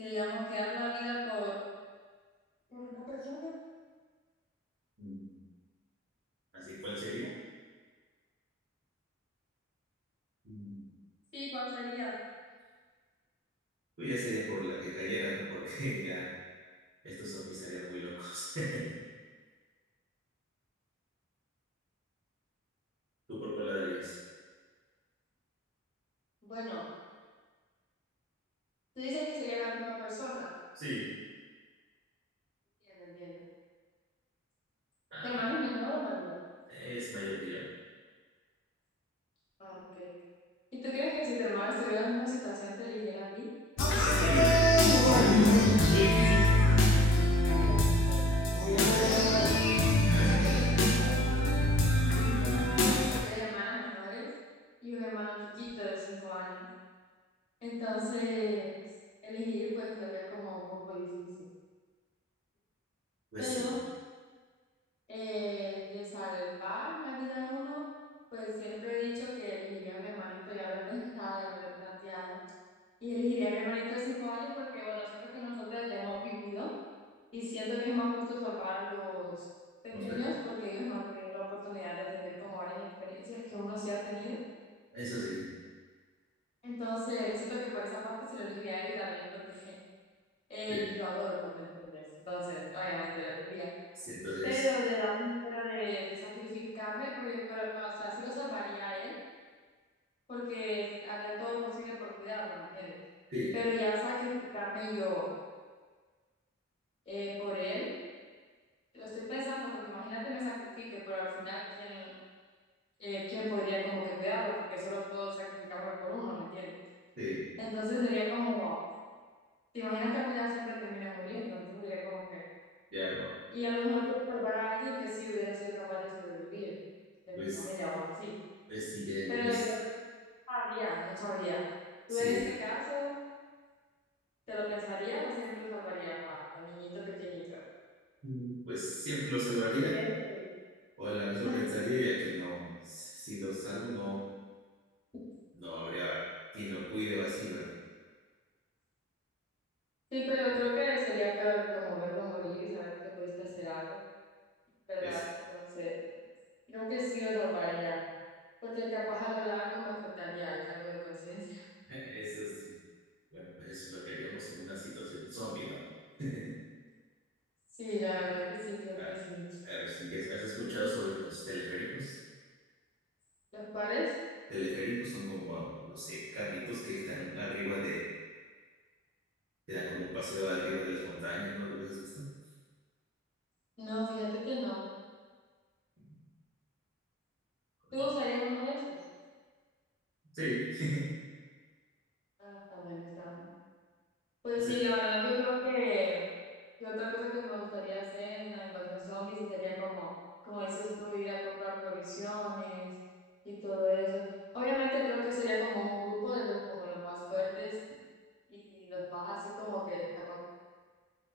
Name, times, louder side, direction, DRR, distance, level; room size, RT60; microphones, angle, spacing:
voice 1, 0.0-1.6 2.7-3.6 11.3-12.1 26.4-26.8 29.0-30.5 32.9-33.4 35.2-36.4 39.6-40.1 40.7-43.5 47.4-48.2 49.0-49.6 50.2-51.5 52.0-52.1 53.2-54.3 54.8-56.7 57.6-58.7 59.2-61.3 63.4-63.8 65.1-67.9 68.3-72.4 73.0-76.7 77.3-79.4 79.8-84.4 86.6-89.8 90.5-93.7 94.4-99.1 100.3-102.9 103.5-105.2 107.1-107.9 108.9-112.1 113.0-116.7 117.6-118.8 119.7-122.4 123.5-126.7 127.3-128.3 129.3-130.0 130.5-131.6 132.1-133.2 134.5-137.6 139.8-140.4 141.4-141.6 150.1-154.0 154.9-155.9 156.7-158.0 158.6-161.6 167.8-169.4 170.6-170.9 173.5-174.1 183.8-184.9 187.9-189.0 192.4-193.5 194.4-196.2 196.8-200.1 200.4-202.9 203.4-204.3 204.5-207.8 208.5-210.3, left 1 dB, 30° left, -8 dB, 0.9 m, -36 dB
voice 2, 5.0-5.3 6.5-7.3 10.4-10.8 14.0-16.3 17.0-19.0 23.3-24.2 30.7-31.1 35.1-35.4 36.7-37.6 44.0-45.7 46.8-47.1 48.6-49.3 50.1-50.5 52.2-52.4 63.3-63.7 79.9-80.2 84.9-85.5 90.7-90.8 94.1-94.6 103.3-103.5 117.2-117.4 122.9-123.3 127.3-127.6 128.7-129.6 132.1-132.4 138.2-139.9 141.0-144.2 145.5-146.2 146.5-147.7 155.0-155.2 161.9-162.7 163.3-165.8 166.2-166.5 168.9-169.1 169.6-172.1 174.5-178.0 179.7-182.3 186.1-186.2 188.0-188.1 190.3-191.1 194.6-194.7, equal, 50° right, -12 dB, 0.9 m, -37 dB
sound 1, 43.8-53.2, left 1 dB, 60° left, 0.4 m, -25 dB
3.9 x 2.2 x 2.2 m, 1.5 s
head